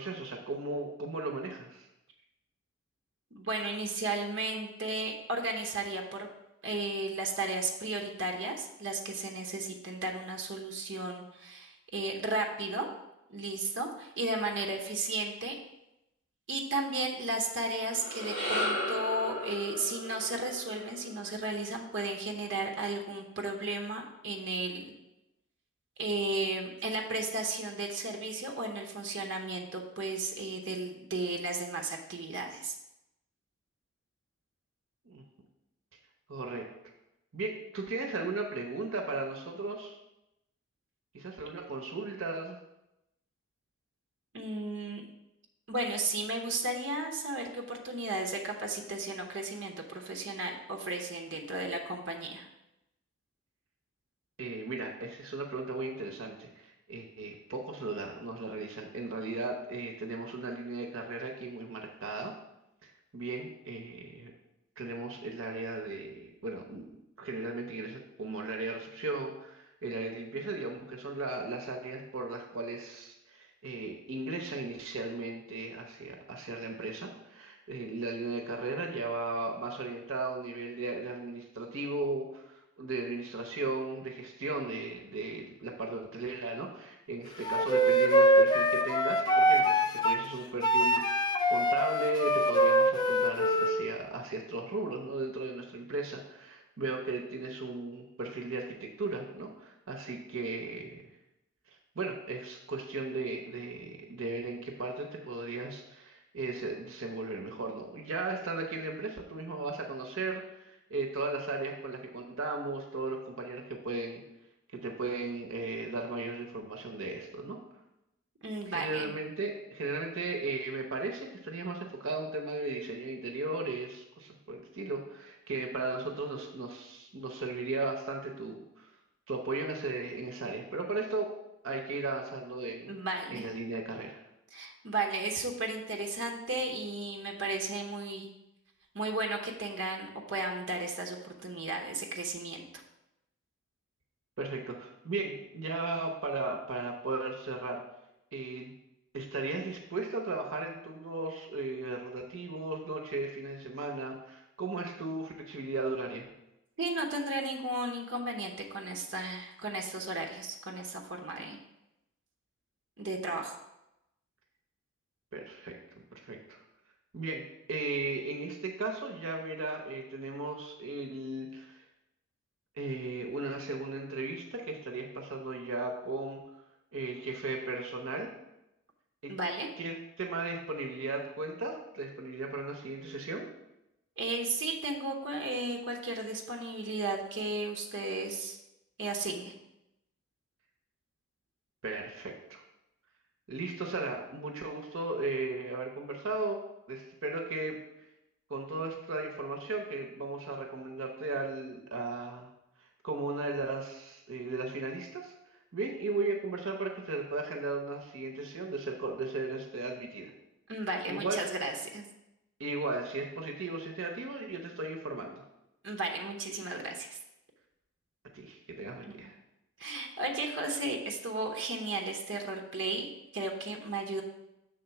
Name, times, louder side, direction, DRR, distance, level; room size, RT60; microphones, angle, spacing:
voice 1, 0.0-1.9 35.0-35.2 36.3-36.7 37.3-40.0 41.1-42.6 54.4-62.3 62.8-64.3 64.8-66.8 67.2-101.0 102.0-114.2 114.7-117.6 118.7-128.9 129.3-131.3 131.6-132.9 133.3-134.2 144.4-147.8 148.3-148.7 149.1-156.3 165.3-165.8 166.2-166.6 167.1-171.8 172.8-176.4 176.9-178.3 179.2-179.3 179.8-183.5 191.8-192.6 193.5-196.6 196.9-197.8 198.5-202.5 203.0-205.3 205.7-210.3 211.1-211.4 212.6-215.4 218.3-219.3, right 3 dB, 85° right, 2 dB, 0.8 m, -36 dB
voice 2, 3.3-6.3 6.6-12.9 13.3-15.5 16.5-24.9 26.0-32.8 44.3-45.0 45.7-52.5 118.4-119.1 132.9-133.5 134.5-138.3 138.9-142.8 156.8-161.6 163.0-163.6 179.3-179.7 184.2-188.6 189.0-189.5 210.7-212.1 215.8-217.2 219.0-219.2 219.8-224.2, right 2 dB, 65° right, 2 dB, 0.9 m, -34 dB
sound 1, 17.8-22.2, left 1 dB, 40° left, 2.3 m, -36 dB
Wind instrument woodwind instrument, 87.4-90.2 90.6-93.7, right 1 dB, 20° left, 0.4 m, -24 dB
6.6 x 3.7 x 5.9 m, 0.89 s
head